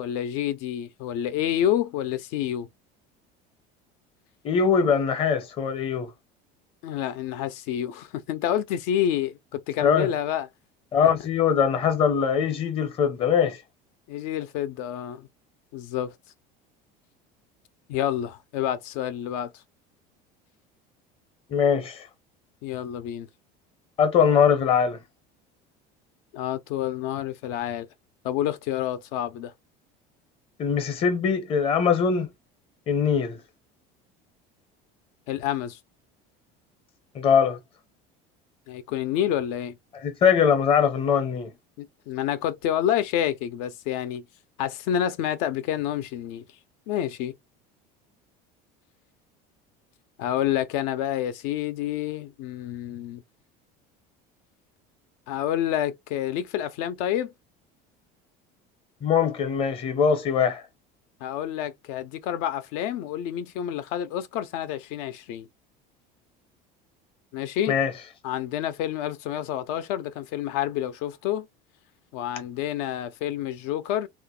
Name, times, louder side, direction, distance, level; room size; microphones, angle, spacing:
voice 1, 0.0-2.7 6.8-10.5 14.1-15.3 15.7-16.1 17.9-19.5 22.6-23.3 26.3-27.9 28.2-29.5 35.3-35.8 38.7-39.8 41.8-44.2 44.6-46.4 46.9-47.3 50.2-53.2 55.3-57.3 61.2-65.5 67.3-67.8 68.2-71.5 72.1-74.1, left 11 dB, 70° left, 0.5 m, -28 dB
voice 2, 4.4-6.1 9.8-10.1 10.9-13.6 21.5-22.1 24.0-25.0 30.6-32.3 32.9-33.4 37.1-37.6 40.0-41.5 59.0-60.6 67.7-67.9, left 7 dB, 30° left, 0.7 m, -22 dB
2.9 x 2.4 x 3.7 m
cardioid pair, 170°, 19 cm